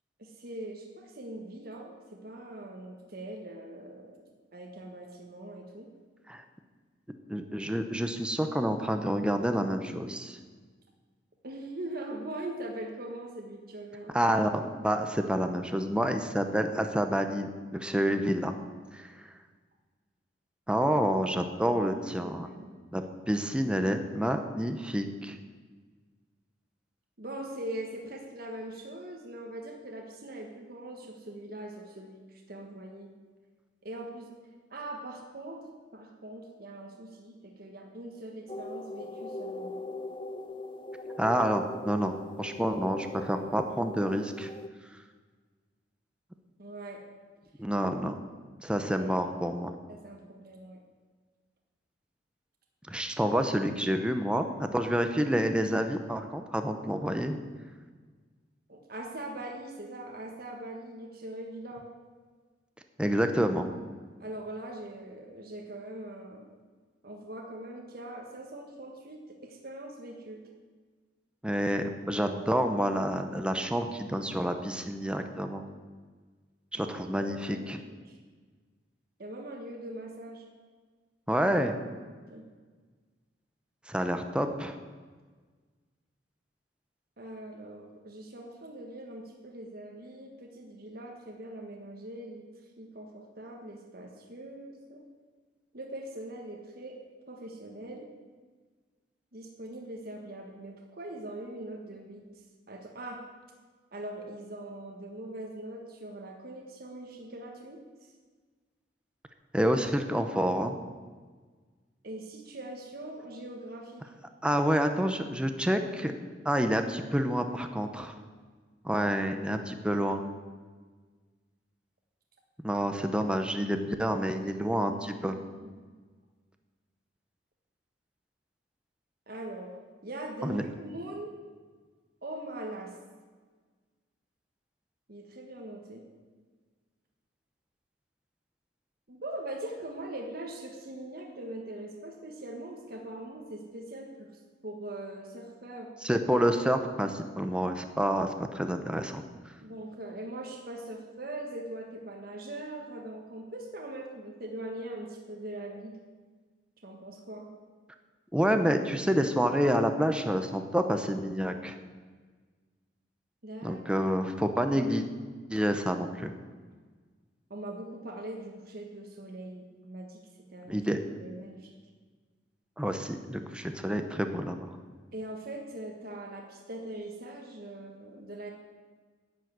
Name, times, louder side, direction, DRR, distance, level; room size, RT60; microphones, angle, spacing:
voice 1, 0.2-4.2 4.5-5.9 11.4-14.1 21.7-21.9 22.2-22.7 27.2-33.1 33.8-34.3 34.7-35.7 35.9-39.8 46.6-47.0 48.9-49.5 49.9-50.8 58.7-61.9 64.2-66.5 67.0-70.4 76.8-76.9 77.2-78.2 79.2-80.4 82.0-82.4 87.2-92.5 92.8-95.0 95.7-97.0 97.3-98.1 99.3-102.3 102.7-103.2 103.9-108.1 112.0-114.0 114.5-114.6 118.9-119.1 124.1-125.0 125.3-125.8 129.3-129.7 130.0-131.3 132.2-132.9 135.1-136.0 139.1-144.3 144.6-145.9 149.6-156.0 156.8-157.5 163.4-164.1 167.5-170.2 170.5-170.7 171.2-171.7 175.1-178.5, right 1 dB, 50° right, 2 dB, 1.4 m, -42 dB
voice 2, 7.3-10.4 14.1-18.5 18.9-19.1 20.7-22.5 22.9-25.4 41.2-44.5 47.6-48.1 48.6-49.7 52.9-57.4 63.0-63.7 71.4-75.7 76.7-77.8 81.3-81.8 83.9-84.8 109.5-110.8 114.4-116.1 116.4-118.1 118.8-120.3 122.6-125.4 130.4-130.6 146.0-149.2 158.3-161.8 163.6-165.1 165.5-166.3 170.7-171.0 172.8-174.7, equal, 5° right, 6 dB, 0.8 m, -28 dB
sound 1, 38.5-44.7, left 2 dB, 25° left, 0.5 m, -40 dB
10.5 x 7.7 x 9.5 m, 1.4 s
head